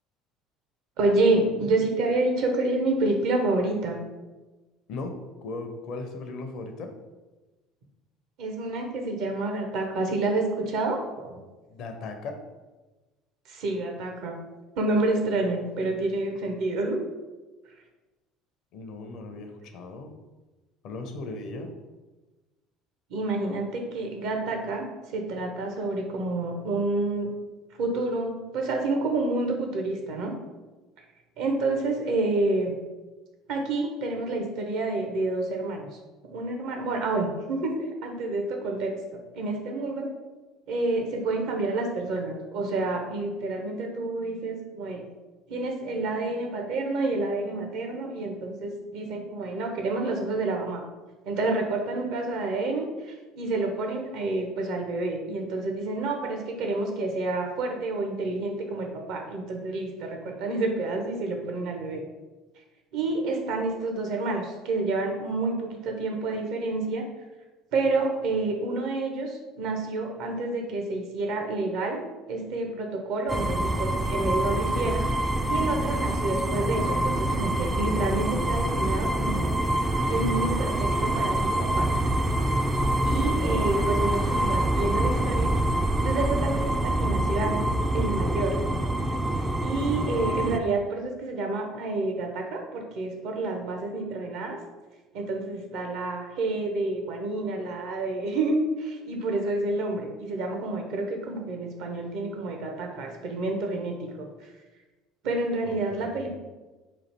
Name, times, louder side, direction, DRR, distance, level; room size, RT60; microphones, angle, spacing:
voice 1, 1.0-4.0 8.4-11.0 11.2-11.4 13.5-14.4 14.8-17.0 23.1-27.3 27.8-30.3 31.4-32.7 33.5-35.9 36.3-38.9 39.3-40.1 40.7-45.0 45.5-50.8 51.2-62.0 62.9-67.0 67.7-72.0 72.3-75.0 75.5-79.5 80.1-81.9 83.0-85.5 86.0-87.6 87.9-88.5 89.6-94.6 95.1-104.3 105.2-106.3, right 2 dB, 60° right, 2 dB, 0.7 m, -28 dB
voice 2, 5.4-6.9 11.7-12.4 18.7-20.1 20.8-21.7 105.6-106.2, left 3 dB, 55° left, 5 dB, 0.5 m, -37 dB
sound 1, 73.3-90.6, right 1 dB, 10° right, 0.3 m, -26 dB
3.1 x 2.5 x 4.2 m, 1.2 s
figure-of-eight pair, 60°, 0 cm